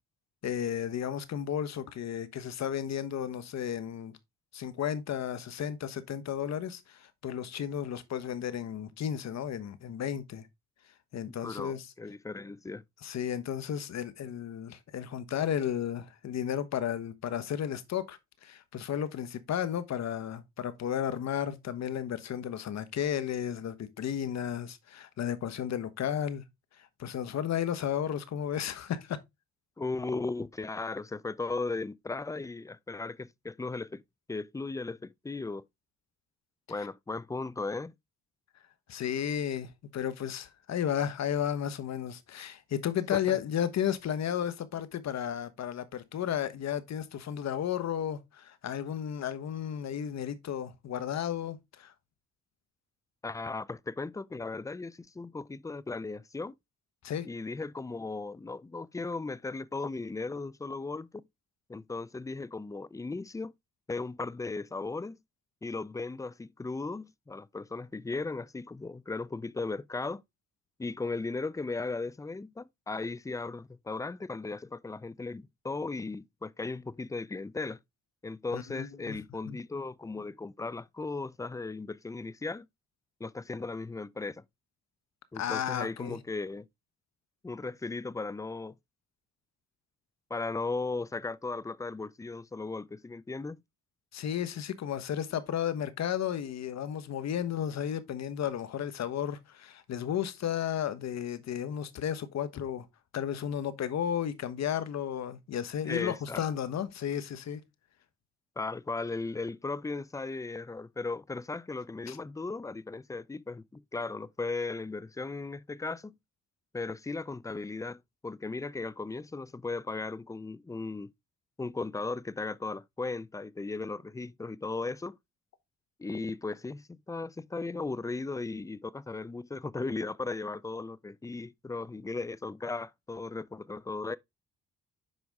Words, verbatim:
eh, digamos que un bolso que, que se está vendiendo, no sé, en cincuenta sesenta setenta dólares, pues los chinos los puedes vender en quince, ¿no? En, en veinte. Bro, Entonces, qué diferencia. sí, entonces el, el- el juntar el, el dinero para, el- para hacer el stock, pues fue lo principal, ¿no? Para, para poder armar también la inversión de los anaqueles, las vitrinas, la adecuación del local. Pues se nos fueron ahí los ahorros, ¿cómo ves? Uh, claro, se fue todo de entrada y a esperar que, que fluya el efec- que fluya el efectivo. Bueno, buen punto, ¿eh? Sí, pero pues ahí va, ahí va más o menos. ¿Y tú qué tal? ¿Ya, ya tienes planeado esta parte para, para la apertura? ¿Ya tienes tu fondo de ahorro? ¿Algún, algún ahí dinerito guardado? Ah, pues te cuento que la verdad yo sí hice un poquito de planeación Sí, y dije como, no, no quiero meterle todo mi dinero de un solo golpe. Entonces dije como inicio, veo un par de sabores y los vendo así crudos a las personas que quieran, así como crear un poquito de mercado. Y con el dinero que me haga de esa venta, ahí sí abro el restaurante cuando ya sepa que a la gente le gustó y pues que hay un poquito de clientela. Entonces el mm, fondito como de comprar las cosas, de inversión inicial, lo está haciendo la misma empresa. Entonces ah, ahí ok. como que un respirito para no, para no sacar toda la plata del bolsillo de un solo golpe, ¿sí me entiendes? Sí, sí, sí, como hacer esta prueba de mercado y vamos moviéndonos ahí dependiendo a lo mejor el sabor les gusta, de, de unos tres o cuatro, tal vez uno no pegó y cambiarlo y hacer, irlo Exacto, ajustando, ¿no? Sí, sí, sí. tal cual, el, el propio ensayo y error. Pero, pero sabes que lo que me dio más duro, a diferencia de ti, pues claro, no fue la inversión en este caso, pero sí la contabilidad, porque mira que al comienzo no se puede pagar un, con- un, un contador que te haga todas las cuentas y te lleve los registros y todo eso. Y pues sí, sí está, sí está bien aburrido y, y toca saber mucho de contabilidad para llevar todos los registros, ingresos, gastos, reportar todo eso.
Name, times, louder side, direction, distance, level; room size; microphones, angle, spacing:
voice 1, 0.4-4.1 4.5-10.5 11.1-11.9 13.0-26.4 26.8-29.2 36.8-36.9 38.9-51.9 57.0-57.3 78.5-79.2 79.5-79.6 85.3-86.2 94.1-102.9 103.1-107.6 112.1-112.2, left 9 dB, 60° left, 1.2 m, -33 dB
voice 2, 11.4-12.8 29.8-34.0 34.3-35.7 36.7-37.9 43.1-43.4 53.2-56.5 57.2-61.3 61.7-63.5 63.9-65.1 65.6-70.2 70.8-77.8 78.2-82.7 83.2-84.4 85.3-86.7 87.4-88.8 90.3-93.6 105.8-106.4 108.6-116.2 116.7-121.1 121.6-125.2 126.0-134.2, left 3 dB, 10° left, 0.4 m, -36 dB
7.9 x 5.2 x 3.5 m
cardioid pair, 90°, 30 cm